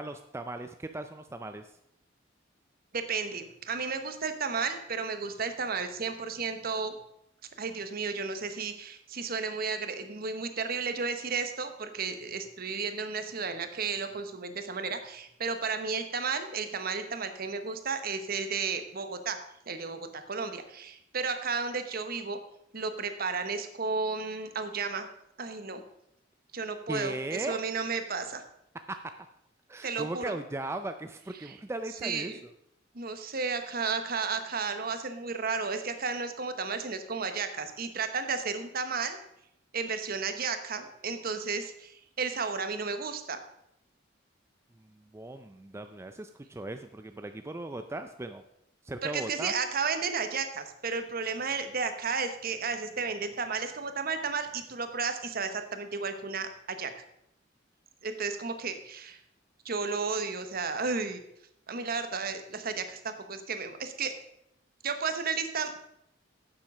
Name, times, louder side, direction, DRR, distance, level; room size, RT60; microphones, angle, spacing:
voice 1, 0.0-1.7 26.9-27.6 28.9-29.0 29.7-32.3 44.8-48.4 48.8-49.5, right 2 dB, 15° right, 8 dB, 0.4 m, -37 dB
voice 2, 2.9-6.9 7.6-22.4 22.7-25.1 25.4-25.8 26.5-28.4 29.8-30.4 31.4-31.6 32.0-32.4 32.9-39.2 39.7-43.4 49.0-56.9 58.0-59.2 59.6-61.2 61.7-64.1 64.8-65.8, right 5 dB, 50° right, 8 dB, 1.0 m, -33 dB
9.7 x 7.5 x 5.3 m, 0.77 s
head